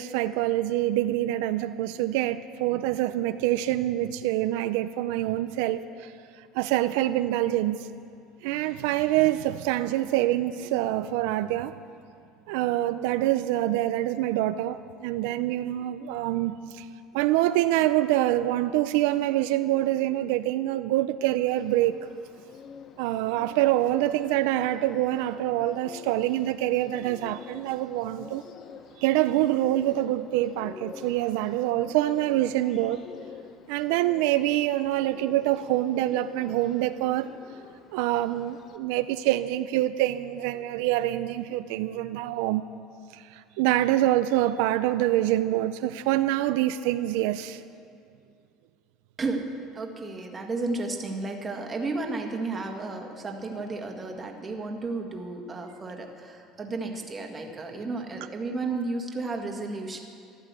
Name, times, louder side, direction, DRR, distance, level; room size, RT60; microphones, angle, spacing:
voice 1, 0.0-6.1 6.5-7.9 8.4-11.7 12.5-16.9 17.1-22.0 23.0-28.4 29.0-33.0 33.7-37.3 37.9-42.6 43.1-47.6, right 14 dB, 80° right, 11 dB, 0.5 m, -25 dB
Bird, 21.5-38.8, left 7 dB, 40° left, 0.8 m, -47 dB
voice 2, 49.7-60.0, right 3 dB, 15° right, 2 dB, 1.6 m, -33 dB
14.5 x 12.0 x 8.1 m, 2.4 s
cardioid pair, 160°, 0 cm